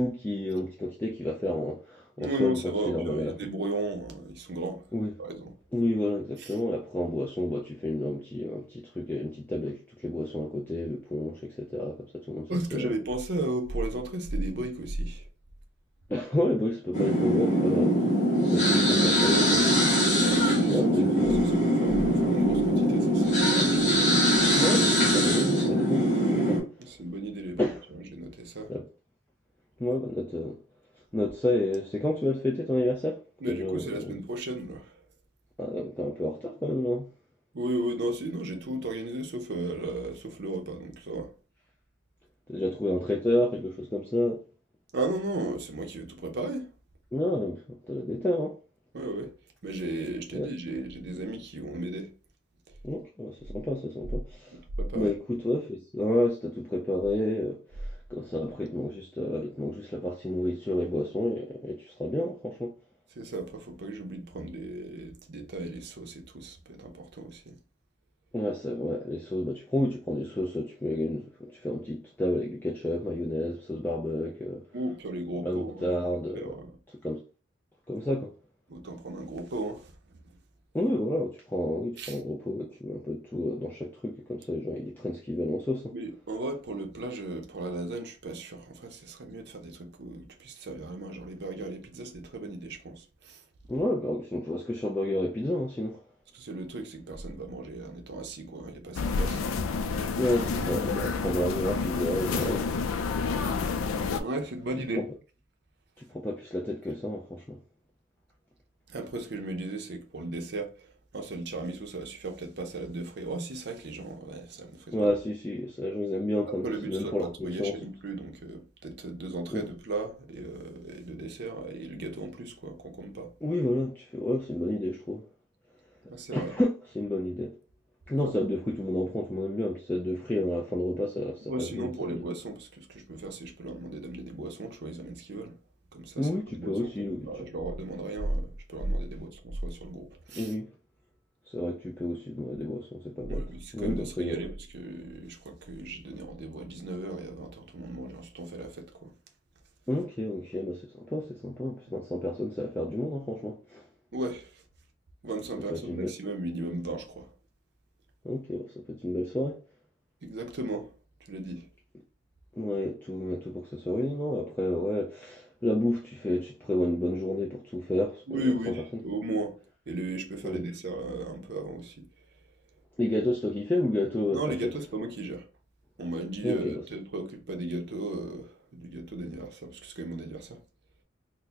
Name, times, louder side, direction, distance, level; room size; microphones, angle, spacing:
voice 1, 0.0-3.5 4.9-5.1 5.7-12.9 16.1-18.0 18.5-19.8 20.7-21.5 24.6-26.6 27.6-27.8 28.7-28.9 29.8-30.6 31.1-33.2 33.5-34.2 35.6-37.1 42.5-44.4 47.1-48.6 50.3-50.5 52.8-54.6 54.9-62.8 68.3-74.7 75.4-76.6 76.9-77.2 77.9-78.3 80.7-85.9 93.7-96.0 100.2-102.7 103.4-103.7 104.8-105.1 106.0-107.6 114.9-117.9 119.5-119.7 123.4-125.2 126.3-127.6 128.1-132.2 136.2-137.3 140.3-140.7 141.5-144.4 149.9-153.8 155.7-156.1 158.2-159.6 162.6-168.7 170.4-170.6 173.0-174.7 176.4-176.8, left 1 dB, 10° left, 0.3 m, -30 dB
voice 2, 2.2-4.8 5.2-5.5 12.5-15.2 19.0-19.5 20.2-20.9 21.4-24.0 26.9-27.7 28.0-28.7 33.4-34.9 37.5-41.3 44.9-46.7 48.9-49.3 49.6-52.1 54.8-55.1 63.2-67.6 74.7-75.9 76.3-76.7 78.7-79.8 82.0-82.1 85.9-93.0 93.3-93.4 96.3-99.4 102.3-102.5 104.2-105.1 108.9-110.7 111.1-115.1 116.6-123.3 126.1-126.5 128.2-128.3 131.5-135.5 135.9-136.2 136.6-136.7 137.0-140.5 143.3-148.8 154.1-154.5 155.2-157.3 160.2-160.9 161.3-161.6 168.3-169.5 169.9-171.9 174.3-175.4 176.0-180.6, right 2 dB, 55° right, 0.6 m, -35 dB
sound 1, 16.9-26.6, equal, 35° left, 1.4 m, -23 dB
sound 2, 99.0-104.2, left 4 dB, 90° left, 0.4 m, -29 dB
4.1 x 2.1 x 2.8 m
head